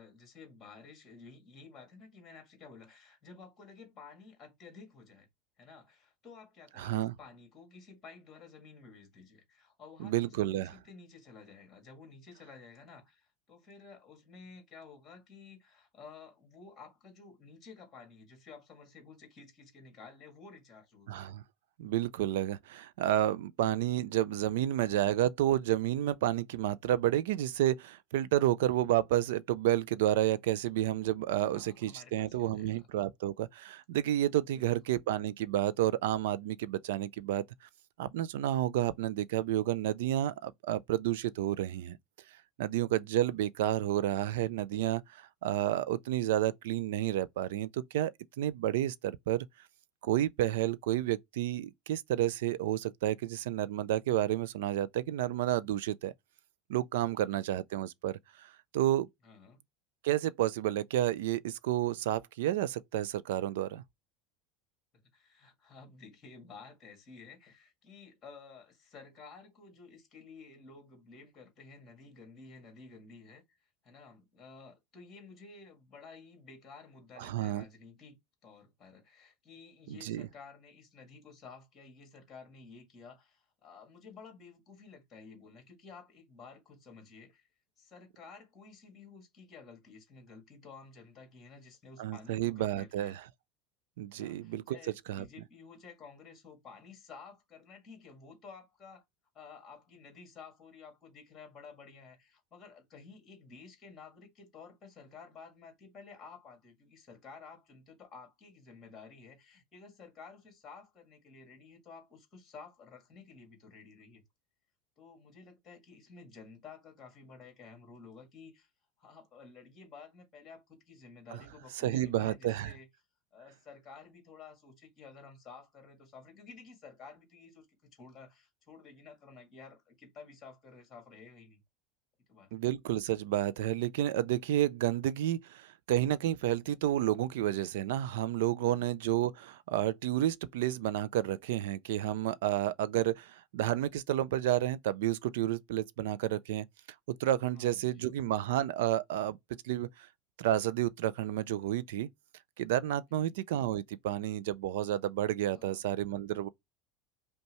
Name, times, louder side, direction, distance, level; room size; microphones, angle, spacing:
voice 1, 0.0-5.3 5.6-21.2 31.5-32.9 34.4-35.0 57.1-57.6 59.2-59.6 65.1-73.4 73.8-78.2 78.4-87.5 87.8-93.2 94.1-99.0 99.3-114.2 115.0-118.7 119.0-122.9 123.3-131.6 132.3-132.5 138.6-138.9 147.6-148.1 153.2-153.4 155.5-155.8, left 4 dB, 20° left, 1.7 m, -53 dB
voice 2, 6.8-7.1 10.0-10.7 21.1-21.4 21.8-37.4 38.0-42.0 42.6-48.1 48.4-49.5 50.0-56.1 56.7-58.1 58.4-59.1 60.0-63.8 77.2-77.6 79.9-80.3 92.0-93.2 94.0-94.8 95.1-95.2 121.8-122.7 132.5-146.7 147.2-149.4 149.6-150.1 150.4-152.1 152.6-156.5, right 13 dB, 80° right, 0.3 m, -30 dB
5.3 x 2.2 x 3.0 m
supercardioid pair, 180°, 0 cm